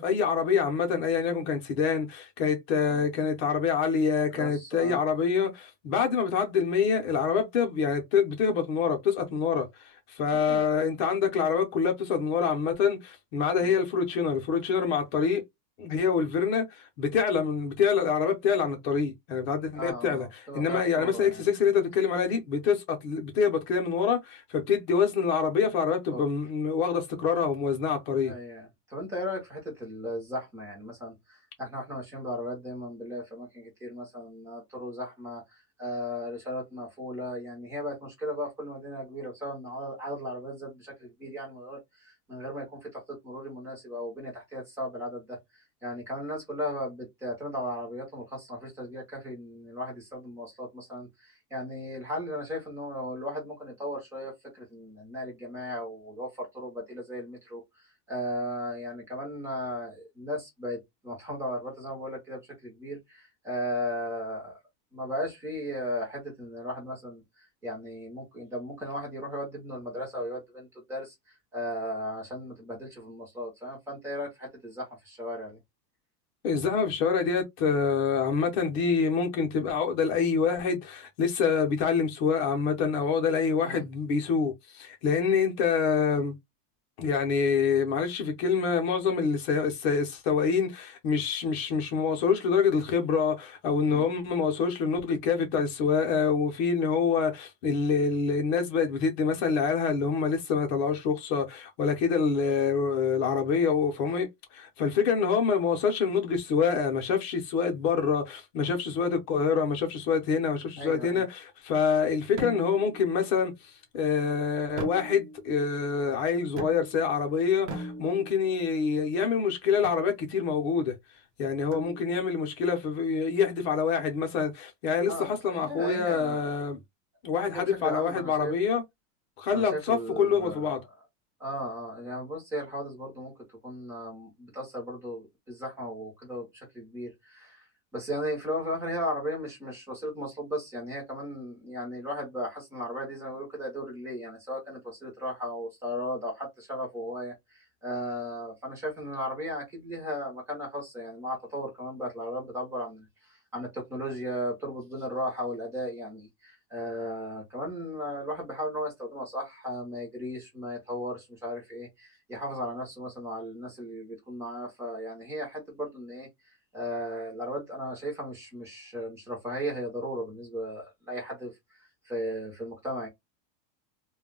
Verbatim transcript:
أي عربية عامةً أيًا يكن كانت سيدان، كانت كانت عربية عالية، كانت أي آه. عربية، بعد ما بتعدّي المِيّة العربية بت يعني بت بتهبط من ورا، بتسقط من ورا، فأنت عندك العربيات كلّها بتسقط من ورا عامةً، ما عدا هي الفورتشينر، الفورتشينر مع الطريق هي والفيرنا بتعلى من بتعلى العربية بتعلى عن الطريق، يعني بتعدّي المِيّة بتعلى، آه، بتبقى إنّما طلعت يعني مثلًا لورا إكس يعني. سِكس اللي أنت بتتكلّم عليها دي بتسقط ل بتهبط كده من ورا، فبتدّي وزن للعربية، فالعربية بتبقى أوف. م واخدة استقرارها وموازناها على الطريق. أيوه. طب أنت إيه رأيك في حتّة ال الزحمة؟ يعني مثلًا إحنا وإحنا ماشيين بالعربيات دايمًا بنلاقي في أماكن كتير مثلًا طرق زحمة، آآ الإشارات مقفولة، يعني هي بقت مشكلة بقى في كل مدينة كبيرة بسبب إن عدد عدد العربيات زاد بشكل كبير يعني من غير من غير ما يكون في تخطيط مروري مناسب أو بنية تحتية تستوعب العدد ده. يعني كمان الناس كلّها بقت بتعتمد على عربياتهم الخاصة، ما فيش تشجيع كافي إن الواحد يستخدم مواصلات مثلًا. يعني الحل أنا شايف إن هو الواحد ممكن يطوّر شوية في فكرة إن النقل الجماعي ويوفّر طرق بديلة زي المترو. آآ يعني كمان آه، الناس بقت معتمدة على عربياتها زي ما باقول لك كده بشكل كبير. آآ ما بقاش في آه، حتّة إن الواحد مثلًا يعني ممكن ده ممكن الواحد يروح يودّي ابنه المدرسة أو يودّي بنته الدرس آآ عشان ما تتبهدلش في المواصلات فاهم، فأنت إيه رأيك في حتّة الزحمة في الشوارع دي؟ الزحمة في الشوارع ديّة عامةً دي ممكن تبقى عُقدة لأي واحد لسه بيتعلّم سواقة عامةً أو عُقدة لأي إمم. واحد بيسوق، لإن أنت يعني معلش في الكلمة معظم السي الس السواقين مش مش مش ما وصلوش لدرجة الخبرة أو إن إمم. هم ما وصلوش للنضج الكافي بتاع السواقة، وفي إن هو ال ال الناس بقت بتدّي مثلًا لعيالها اللي هم لسه ما طلعوش رخصة ولا كده ال العربية و فهُم فالفكرة إن هو ما ما وصلش لنضج السواقة، ما شافش سواقة برّه، ما شافش سواقة القاهرة، ما شافش سواقة هنا، ما شافش سواقة أيوه، هنا، أيوه. فالفكرة إن هو ممكن مثلًا آآ واحد آآ عيل صغير سايق عربية ممكن ي يعمل مشكلة لعربيات كتير موجودة، يعني هو إمم. ممكن يعمل مشكلة ف ف يحدف على واحد مثلًا، يعني لسه آه، حاصلة مع هي هي أخويا واحد هي حادف بشكل على عام واحد أنا شايف بعربية أنا خلّى شايف الصف كلّه ال يخبط في بعضه. آه، آه، يعني بُص هي الحوادث برضه ممكن تكون آمم، بتأثّر برضه بالزحمة وكده بشكل كبير. بس يعني في الأول وفي الآخر هي العربية مش مش وسيلة مواصلات بس، يعني هي كمان يعني الواحد بقى حاسس إن العربية دي زي ما بيقولوا كده يا دوب رجليه، يعني سواء كانت وسيلة راحة أو استعراض أو حتى شغف وهواية. آآ، فأنا شايف إن العربية أكيد ليها مكانة خاصة، يعني مع التطوّر كمان بقت العربيات بتعبّر عن عن التكنولوجيا، بتربط بين الراحة والأداء يعني. آآ، كمان الواحد بيحاول إن هو يستخدمها صح، ما يجريش، ما يتهورش، مش عارف إيه، يحافظ على نَفْسه مثلًا وعلى الناس اللي بتكون معاه، فيعني هي حتّة برضه إن إيه، آآ العربيات أنا شايفها مش مش مش رفاهية، هي ضرورة بالنسبة لأي حد ف في في المجتمع.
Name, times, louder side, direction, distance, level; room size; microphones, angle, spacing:
voice 1, 0.0-9.7 10.2-15.4 15.8-20.3 20.5-28.3 76.4-86.3 87.0-104.3 104.5-113.5 113.9-120.9 121.4-126.8 127.2-128.8 129.4-130.8, left 6 dB, 40° left, 0.8 m, -26 dB
voice 2, 4.3-5.0 10.3-10.7 13.6-13.8 19.7-21.4 26.1-26.3 28.2-64.6 64.9-75.6 83.6-83.8 93.9-94.1 110.8-111.2 125.1-126.4 127.5-128.5 129.5-130.7 131.4-133.3 133.6-137.6 137.9-166.3 166.7-171.5 171.8-173.1, equal, 5° right, 0.7 m, -36 dB
sound 1, 112.4-113.0 114.8-115.5 116.6-117.2 117.7-118.5 119.8-120.2 121.7-122.3, right 1 dB, 35° right, 0.9 m, -38 dB
2.3 x 2.2 x 3.6 m
supercardioid pair, 175°, 50 cm